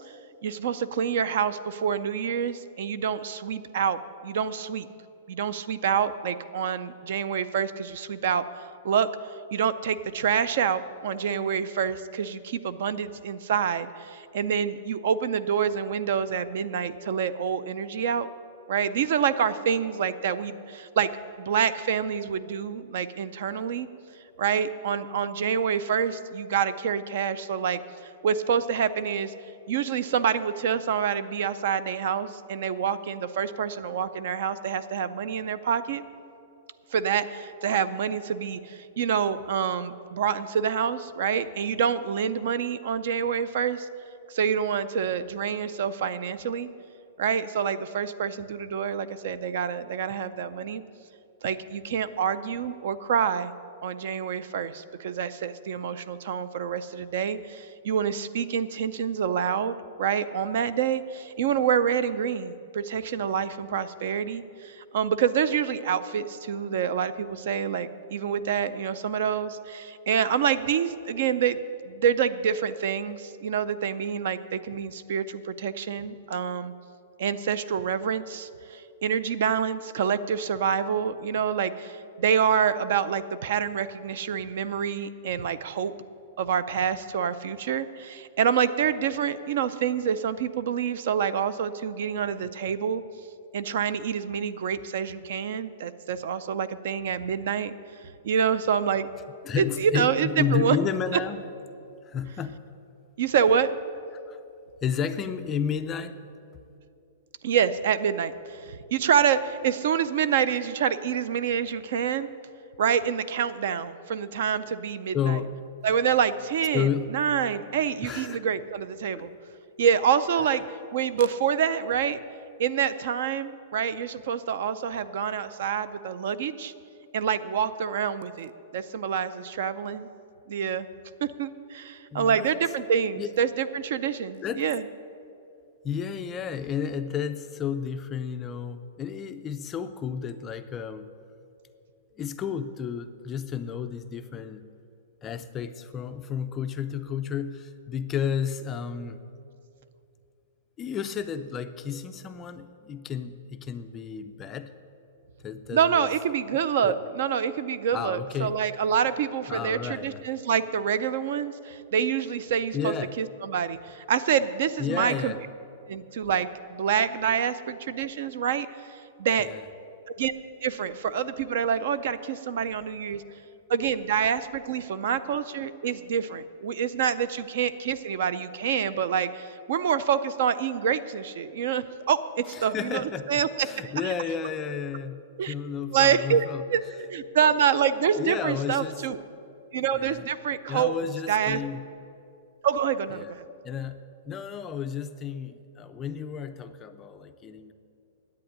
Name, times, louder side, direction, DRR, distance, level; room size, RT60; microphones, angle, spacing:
voice 1, 0.4-4.9 5.3-9.1 9.5-18.3 18.7-21.1 21.4-23.9 24.4-27.8 28.2-29.3 29.7-36.0 36.9-43.9 44.3-46.7 47.2-50.8 51.4-53.5 53.8-71.6 71.9-76.7 77.2-85.9 86.4-93.0 93.5-97.7 98.2-99.1 99.6-100.8 103.2-103.7 107.4-112.3 112.8-115.4 115.8-119.3 119.8-120.6 120.9-122.2 122.6-126.7 127.1-130.1 130.5-130.9 131.2-134.8 155.7-165.3 165.9-169.5 170.2-170.3 170.6-173.2 173.7-183.5 184.0-184.1 185.4-185.5 185.9-186.4 186.7-189.2 189.7-190.9 191.3-191.6 192.6-193.4, right 8 dB, 50° right, 16 dB, 0.5 m, -27 dB
voice 2, 99.4-101.4 102.0-102.6 104.3-104.4 104.8-106.2 115.1-115.5 116.7-117.1 118.0-118.4 119.1-119.3 132.1-132.5 133.2-133.4 134.4-134.7 135.8-141.1 142.1-144.6 145.2-149.2 150.8-154.7 155.4-156.1 156.8-157.0 157.9-158.6 159.5-160.2 162.7-163.2 164.8-165.4 169.4-169.6 182.5-183.3 183.6-185.2 185.5-186.6 188.2-189.0 189.9-190.3 190.7-191.8 193.1-193.3 193.6-197.7, left 7 dB, 15° left, 9 dB, 0.4 m, -32 dB
10.5 x 8.7 x 10.0 m, 2.6 s
supercardioid pair, 180°, 0 cm